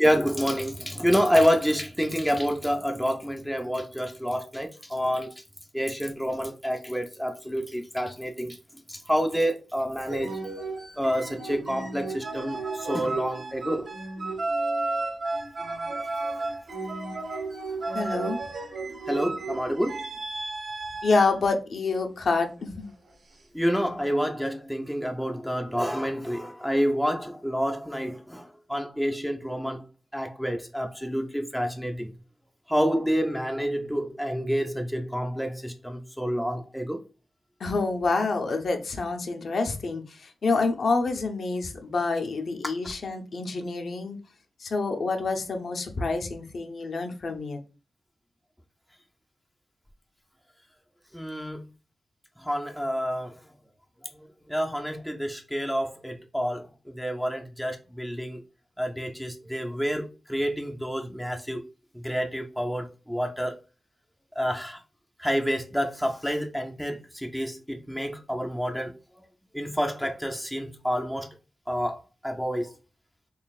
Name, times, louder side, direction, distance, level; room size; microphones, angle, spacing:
voice 1, 0.0-5.3 5.7-8.6 8.9-10.3 11.0-13.9 19.1-20.1 23.5-29.8 30.1-32.1 32.7-37.0 42.8-42.9 51.1-51.6 52.4-53.3 54.1-58.4 58.8-61.6 61.9-63.6 64.4-64.8 65.2-68.9 69.5-71.3 71.7-72.7, equal, ahead, 0.4 m, -28 dB
sound 1, 10.1-21.4 22.6-22.9, right 3 dB, 65° right, 0.9 m, -33 dB
voice 2, 17.9-18.4 21.0-22.9 37.6-44.2 44.6-47.6, left 3 dB, 60° left, 0.6 m, -27 dB
3.9 x 3.3 x 2.3 m
wide cardioid pair, 130°, 0 cm